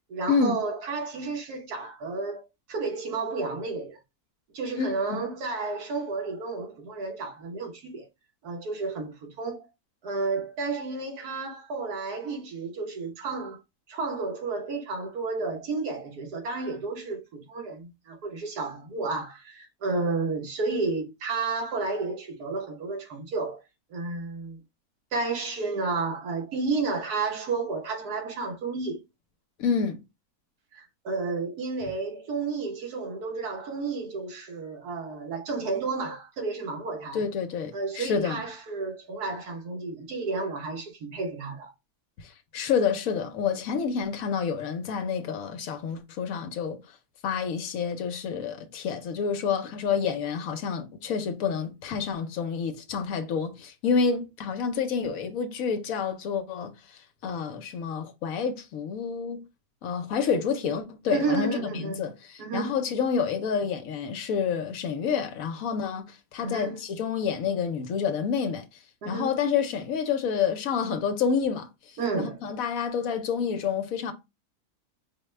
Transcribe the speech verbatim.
然嗯。后他其实是长得特别其貌不扬的一个人，就是可嗯。能在生活里跟我们普通人长得没有区别，呃，就是很普通。呃，但是因为他后来一直就是创创作出了非常多的经典的角色，当然也都是普通人呃或者是小人物啊，嗯，所以他后来也取得了很多的成就，嗯，但是呢，呃，第一呢，他说过他从来不上综艺，嗯。呃，因为综艺其实我们都知道，综艺就是呃来挣钱多嘛，特别是芒果台，对对对，呃，所以他是的。是从来不上综艺的，这一点我还是挺佩服他的。是的，是的，我前几天看到有人在那个小红书上就发一些就是帖子，就是说他说演员好像确实不能太上综艺，上太多，因为好像最近有一部剧叫做呃什么怀竹呃淮水竹亭，对，好像是这嗯哼嗯个名字。哼嗯哼嗯然后哼其中有一个演员是沈月，然后呢，她在嗯其中演那个女主角的妹妹。然后，嗯哼但是沈月就是上了很多综艺嘛，然后可嗯能大家都在综艺中非常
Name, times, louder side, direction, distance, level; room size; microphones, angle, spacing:
voice 1, 0.1-4.0 4.5-8.1 8.4-9.7 10.0-13.6 13.9-23.6 23.9-24.6 25.1-29.0 30.7-37.2 37.7-41.7 61.1-62.0 62.4-62.8 66.4-66.8 69.0-69.3 72.0-72.4, right 3 dB, 85° right, 1.6 m, -31 dB
voice 2, 4.8-5.2 29.6-30.0 37.1-38.4 42.2-46.8 47.2-56.7 57.2-59.4 59.8-68.6 69.0-71.7 72.2-74.1, left 6 dB, 70° left, 1.1 m, -28 dB
4.9 x 2.1 x 3.1 m
omnidirectional pair, 1.6 m